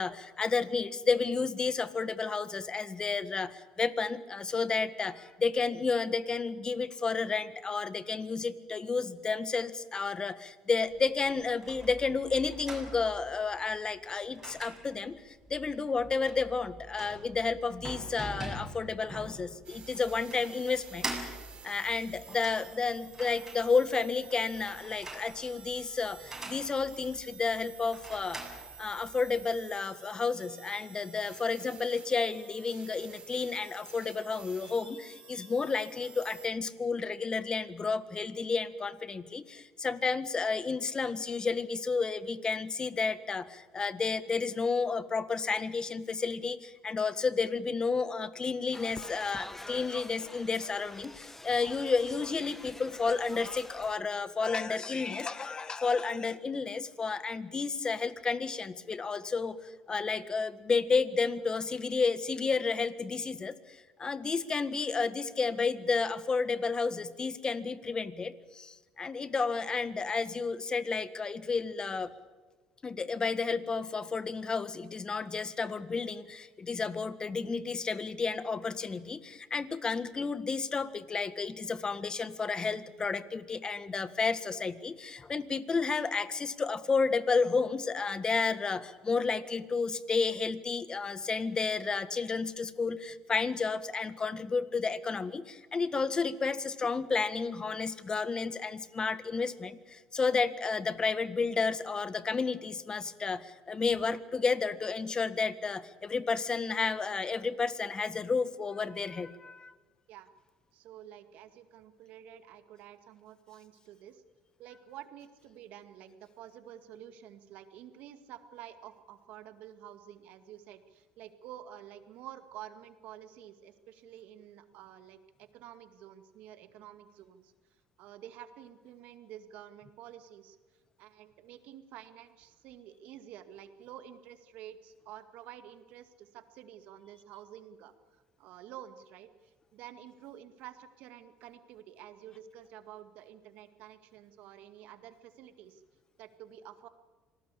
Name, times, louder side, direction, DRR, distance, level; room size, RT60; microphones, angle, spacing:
voice 1, 0.0-21.3 21.6-28.4 28.8-72.1 72.8-109.7, left 4 dB, 30° left, 14 dB, 1.6 m, -31 dB
sound 1, 10.9-29.5, right 2 dB, 15° right, 7.8 m, -45 dB
sound 2, 19.6-36.5, right 7 dB, 40° right, 4.0 m, -52 dB
sound 3, 48.7-54.0, left 1 dB, 10° left, 1.2 m, -46 dB
voice 2, 110.7-114.2 114.6-127.5 128.0-130.6 131.0-137.9 138.4-145.8 146.2-146.9, right 11 dB, 75° right, 9 dB, 2.1 m, -50 dB
26.0 x 19.0 x 8.6 m, 1.3 s
supercardioid pair, 85°, 3 cm